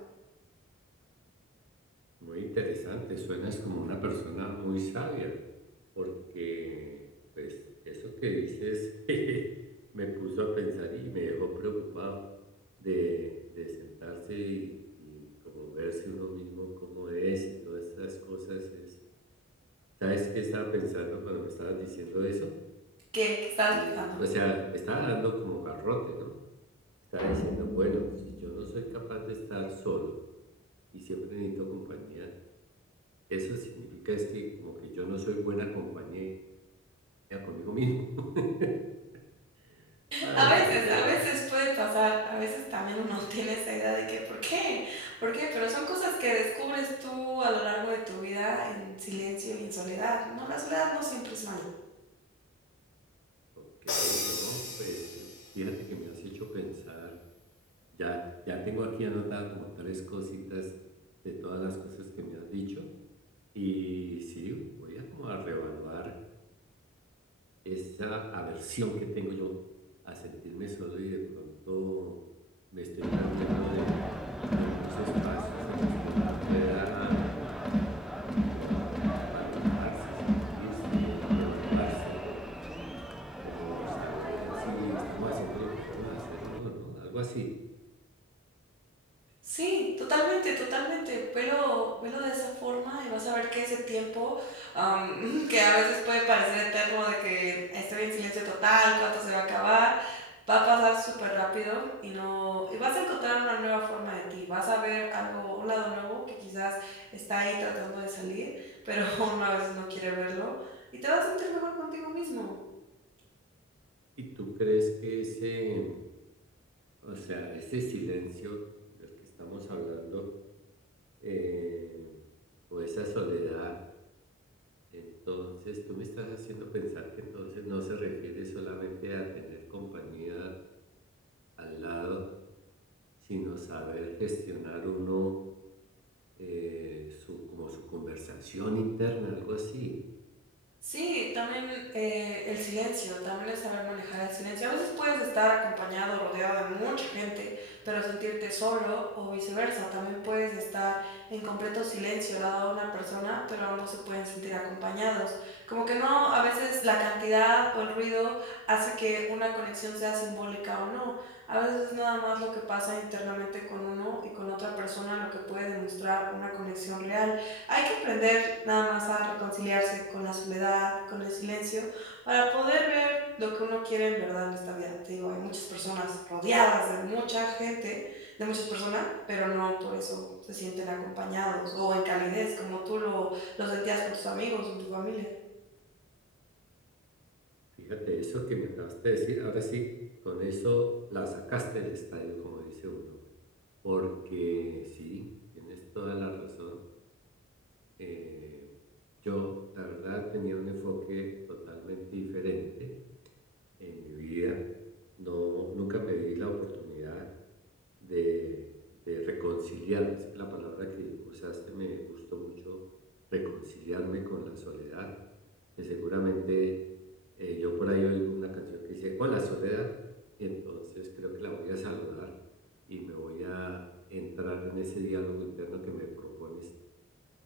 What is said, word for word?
Muy interesante, suenas como una persona muy sabia, porque pues eso que dices me puso a pensar y me dejó preocupado de, de sentarse y, y como verse uno mismo cómo es y todas esas cosas. Es, ¿sabes qué estaba pensando cuando me estabas diciendo eso? ¿Qué, qué estabas pensando? O sea, me estaba dando como garrote, ¿no? Estaba diciendo, bueno, si yo no soy capaz de estar solo y siempre necesito compañía, eso significa es que como que yo no soy buena compañía conmigo mismo. A veces, a veces puede pasar, a veces también uno tiene esa idea de que, ¿por qué? ¿Por qué? Pero son cosas que descubres tú a lo largo de tu vida en silencio y en soledad. No, la soledad no siempre es mala. Ok, no, pues fíjate que me has hecho pensar, ya, ya tengo aquí anotado como tres cositas de todas las cosas que me has dicho y sí, voy a como a reevaluar esa aversión que tengo yo a sentirme solo y de pronto me estoy planteando de, de muchos espacios en los que uno pueda manejarse, sentirse, preocuparse, como saber si estamos haciendo lo que podemos hacer o no, ¿no? Algo así. Sí, totalmente, totalmente. Velo, velo de esa forma y vas a ver que ese tiempo, am, que a veces puede parecer eterno, de que estoy en silencio total, cuánto se va a acabar, va a pasar súper rápido y no, y vas a encontrar una nueva forma de ti. Vas a ver algo, un lado nuevo que quizás está ahí tratando de salir, pero uno a veces no quiere verlo y te vas a sentir mejor contigo mismo. ¿Y tú crees que ese, o sea, ese silencio del que estamos hablando, eh, o esa soledad, entonces tú me estás haciendo pensar que entonces no se refiere solamente a tener compañía al lado, sino saber gestionar uno eh, su, como su conversación interna, algo así? Sí, también eh, el silencio, también es saber manejar el silencio. A veces puedes estar acompañado, rodeado de mucha gente, pero sentirte solo o viceversa. También puedes estar en completo silencio al lado de una persona, pero ambos se pueden sentir acompañados. Como que no, a veces la cantidad o el ruido hace que una conexión sea simbólica o no. A veces es nada más lo que pasa internamente con uno y con otra persona lo que puede demostrar una conexión real. Hay que aprender nada más a reconciliarse con la soledad, con el silencio, para poder ver lo que uno quiere en verdad en esta vida. Te digo, hay muchas personas rodeadas de mucha gente, de muchas personas, pero no por eso se sienten acompañados o en calidez, como tú lo, lo sentías con tus amigos o tu familia. Fíjate, eso que me acabaste de decir, ahora sí, con eso la sacaste del estadio, como dice uno, porque sí, tienes toda la razón. Eh, yo, la verdad, tenía un enfoque totalmente diferente en mi vida. No, nunca me di la oportunidad de, de reconciliarme. Es que la palabra que usaste me gustó mucho, reconciliarme con la soledad, que seguramente eh, yo por ahí oigo una canción que dice, con la soledad, y entonces creo que la voy a saludar y me voy a entrar en ese diálogo interno que me propones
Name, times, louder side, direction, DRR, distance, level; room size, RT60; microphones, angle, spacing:
voice 1, 2.2-5.4 6.0-7.1 7.4-7.5 7.8-9.5 9.9-12.2 12.8-18.9 20.0-22.5 23.7-26.4 27.1-30.2 30.9-32.3 33.3-36.4 37.3-38.8 39.8-39.9 40.2-41.3 53.6-55.3 55.5-57.1 58.0-60.7 61.2-62.9 63.6-66.2 67.7-69.5 70.0-72.2 72.7-74.0 74.6-77.5 78.4-78.9 79.3-82.5 83.4-87.5 114.2-116.0 117.0-118.6 119.0-119.1 119.4-120.3 121.2-122.2 122.7-123.8 124.9-130.6 131.6-132.3 133.3-135.4 136.4-140.0 187.8-189.9 190.2-193.2 193.8-195.3 195.5-196.8 198.0-198.7 199.2-203.0 203.8-204.6 205.2-207.3 208.0-208.7 209.1-212.8 213.3-215.1 215.8-216.8 217.4-219.9 220.4-222.3 222.9-223.8 224.1-226.7, right 1 dB, 80° right, 3 dB, 1.7 m, -35 dB
voice 2, 23.1-24.2 40.1-51.6 89.4-112.6 140.8-185.3, right 1 dB, 25° right, -9 dB, 2.4 m, -30 dB
sound 1, 27.2-29.6, equal, 20° left, 1.4 m, -39 dB
Crash cymbal, 53.9-55.5, left 2 dB, 65° left, 3.1 m, -34 dB
Crowd, 73.0-86.6, equal, ahead, 0.4 m, -33 dB
8.9 x 5.6 x 7.8 m, 0.99 s
head